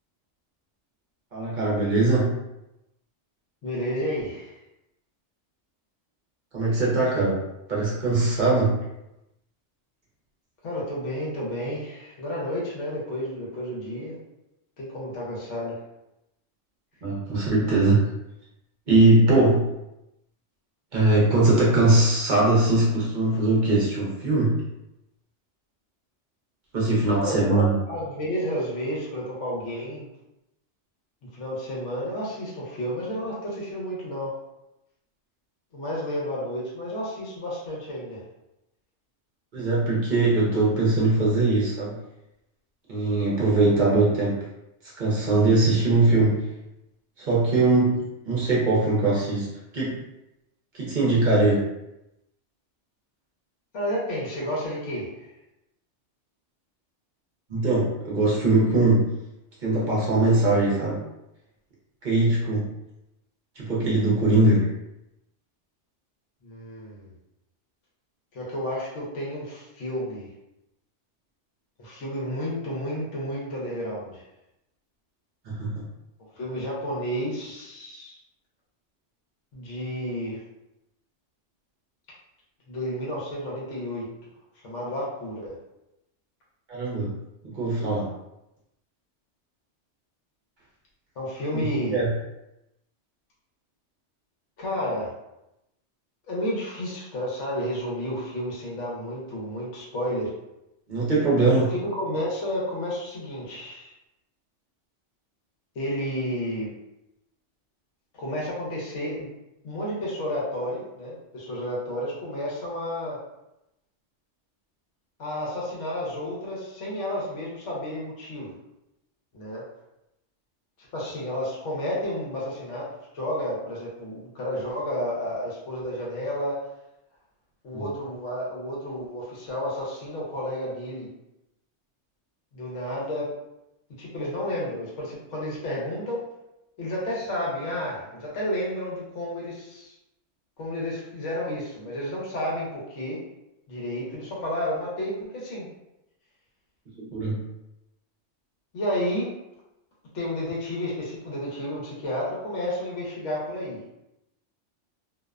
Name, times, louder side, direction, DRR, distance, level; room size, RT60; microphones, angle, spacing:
voice 1, 1.3-2.3 6.5-7.4 7.7-8.8 17.0-18.1 18.9-19.6 20.9-24.6 26.7-27.7 39.5-42.0 42.9-44.4 45.0-46.4 47.2-49.5 49.7-50.0 50.7-51.6 57.5-59.1 59.6-61.0 62.0-62.7 63.6-64.7 75.5-75.8 86.7-87.1 87.5-88.1 91.5-92.1 100.9-101.7 127.7-127.9 147.0-147.4, right 2 dB, 50° right, -5 dB, 0.7 m, -21 dB
voice 2, 3.6-4.6 10.6-14.2 14.8-15.8 27.2-30.1 31.2-34.4 35.7-38.2 53.7-55.3 66.4-67.1 68.3-70.3 71.8-74.2 76.3-78.2 79.5-80.4 82.7-84.1 84.6-85.5 91.2-92.0 94.6-95.1 96.3-100.3 101.4-103.9 105.7-106.7 108.1-109.3 109.6-113.2 115.2-118.5 119.3-119.6 120.9-122.9 123.1-126.6 127.6-131.1 132.5-133.3 134.0-136.2 136.8-139.9 140.6-143.2 143.7-145.7 148.7-149.3 150.1-153.8, equal, 85° left, -5 dB, 1.1 m, -31 dB
2.5 x 2.1 x 2.3 m, 0.89 s
omnidirectional pair, 1.2 m